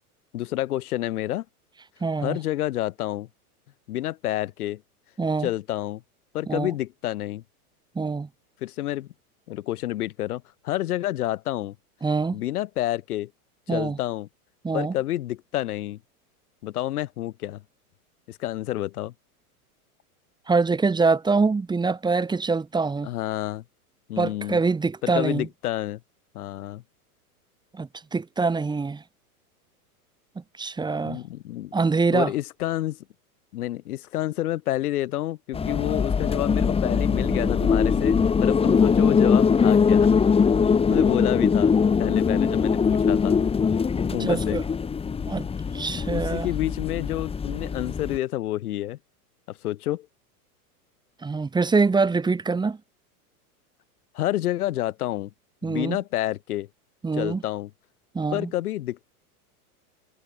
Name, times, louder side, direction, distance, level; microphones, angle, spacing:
voice 1, 0.3-1.4 2.2-3.3 3.9-4.8 5.4-6.0 6.3-7.4 8.6-9.1 9.5-11.7 12.3-13.3 13.7-14.3 14.7-16.0 16.6-17.6 18.3-19.1 23.0-23.6 24.1-24.6 25.0-26.0 26.3-26.8 31.0-31.7 32.1-33.0 33.5-40.2 40.9-41.7 42.0-43.4 44.1-44.6 46.1-49.0 49.5-50.1 54.1-55.3 55.6-56.7 57.1-57.7 58.3-59.1, left 14 dB, 75° left, 3.0 m, -29 dB
voice 2, 2.0-2.4 5.2-5.5 6.5-6.7 7.9-8.3 12.0-12.4 13.7-14.0 14.6-14.9 20.5-23.1 24.2-25.5 27.7-29.0 30.6-31.2 31.7-32.3 37.3-38.3 44.2-44.6 45.3-45.5 45.7-46.5 51.2-52.8 55.6-56.0 57.0-57.4 58.1-58.5, right 4 dB, 10° right, 1.6 m, -24 dB
sound 1, 35.5-48.2, left 6 dB, 10° left, 1.5 m, -22 dB
hypercardioid pair, 130°, 45 cm